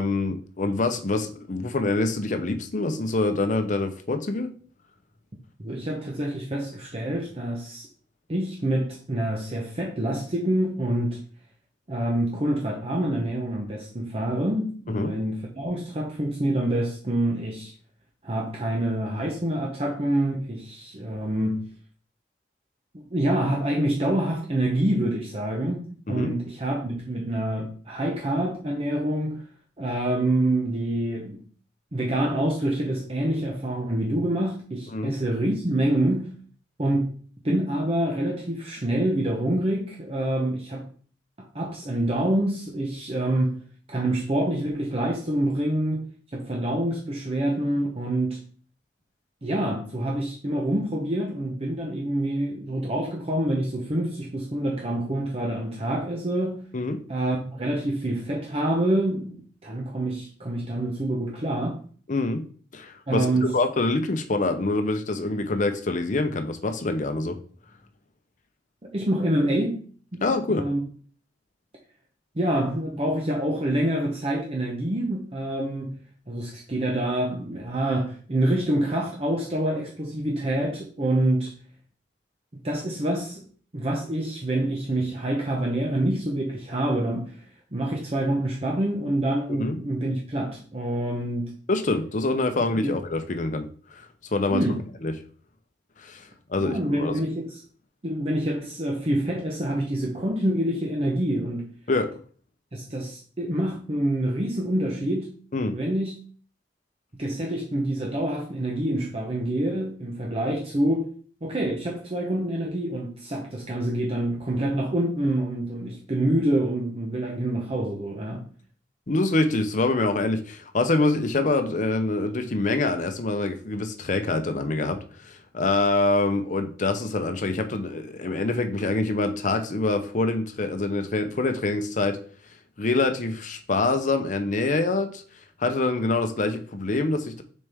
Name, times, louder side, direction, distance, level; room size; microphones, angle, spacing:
voice 1, 0.0-4.5 14.9-15.2 26.1-26.3 34.9-35.1 56.7-57.0 62.1-62.5 62.7-67.3 70.2-70.7 89.5-89.8 91.7-93.7 93.9-94.1 94.3-94.6 95.0-95.1 96.0-97.2 101.9-102.1 105.5-105.8 119.1-132.2 132.8-135.2 135.6-137.4, left 2 dB, 45° left, 0.7 m, -25 dB
voice 2, 5.6-7.9 8.3-11.2 11.9-17.7 18.2-21.7 22.9-29.5 29.8-31.4 31.9-36.4 36.8-37.2 37.4-40.9 41.4-43.6 43.9-48.4 49.4-56.7 57.1-61.8 63.1-63.6 68.8-69.9 70.1-70.2 70.5-70.8 72.3-76.0 76.3-81.5 82.5-83.4 83.7-87.4 87.7-91.6 92.6-92.9 94.5-94.8 96.6-97.6 98.0-101.8 102.7-105.3 105.7-106.1 107.2-111.1 111.4-118.5, right 1 dB, 35° right, 0.8 m, -26 dB
6.7 x 4.3 x 3.5 m
head